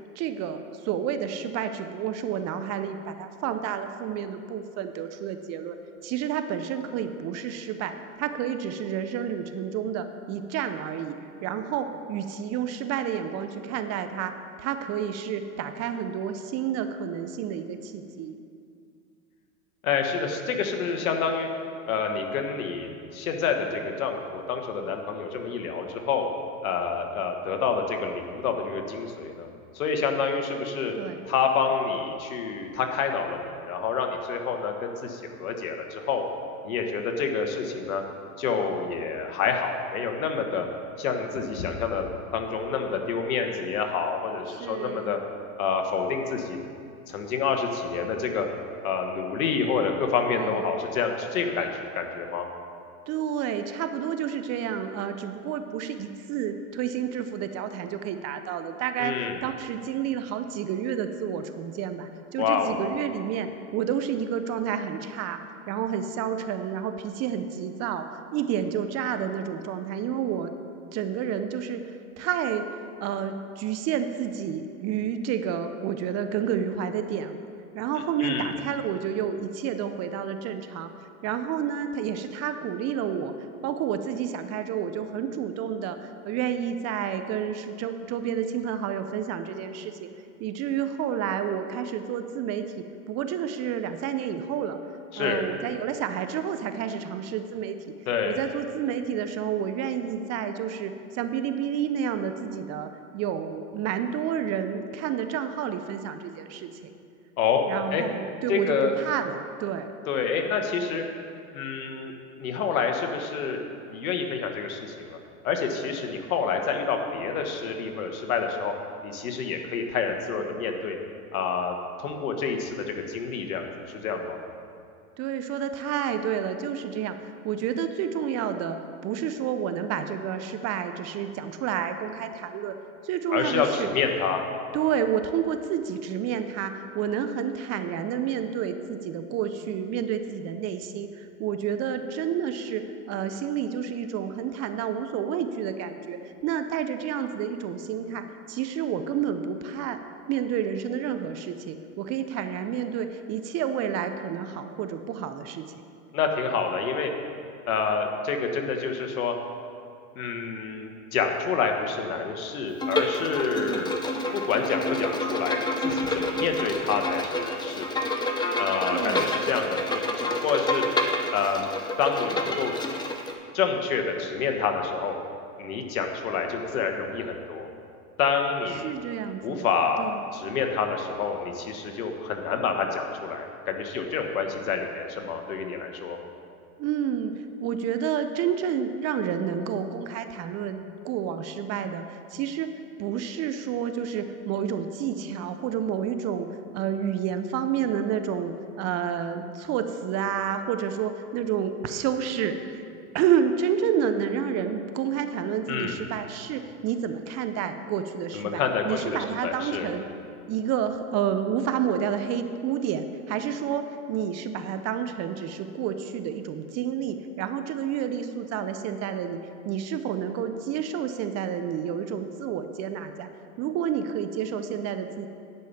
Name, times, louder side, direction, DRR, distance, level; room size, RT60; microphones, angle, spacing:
voice 1, 0.2-5.8 6.0-7.9 8.2-11.2 11.4-18.3 31.0-31.3 44.6-45.2 50.3-50.7 53.1-65.4 65.7-70.5 70.9-77.5 77.7-80.9 81.2-83.3 83.6-90.1 90.4-92.7 93.1-94.8 95.2-97.8 98.3-106.7 107.7-109.9 125.2-128.8 129.0-132.7 133.0-133.9 134.7-142.8 143.1-150.0 150.3-155.6 163.6-163.9 168.9-169.3 178.8-179.7 180.0-180.2 186.8-192.7 193.0-196.5 196.7-202.8 203.1-210.0 210.5-219.4 219.6-223.3 223.6-225.3, right 9 dB, 35° right, 9 dB, 0.7 m, -30 dB
voice 2, 19.8-21.5 21.9-26.3 26.6-29.5 29.7-30.9 31.3-36.2 36.6-38.0 38.4-40.6 41.0-45.2 45.6-46.6 47.1-48.5 48.8-52.5 59.0-59.4 62.4-62.8 78.2-78.5 95.1-95.4 98.1-98.4 107.4-107.6 107.9-108.0 108.5-108.9 110.1-111.0 111.5-113.6 113.9-115.2 115.4-118.7 119.0-121.0 121.3-124.4 133.3-134.4 156.1-157.1 157.7-159.3 160.1-164.0 164.3-167.9 168.6-170.8 171.3-171.7 172.0-172.7 173.5-175.2 175.6-177.7 178.2-178.9 179.4-180.1 180.3-186.2 205.7-206.0 208.3-209.9, left 6 dB, 70° left, 4 dB, 1.3 m, -28 dB
Bowed string instrument, 162.8-173.3, left 2 dB, 10° left, 0.8 m, -28 dB
10.5 x 5.5 x 7.1 m, 2.4 s
hypercardioid pair, 100°, 43 cm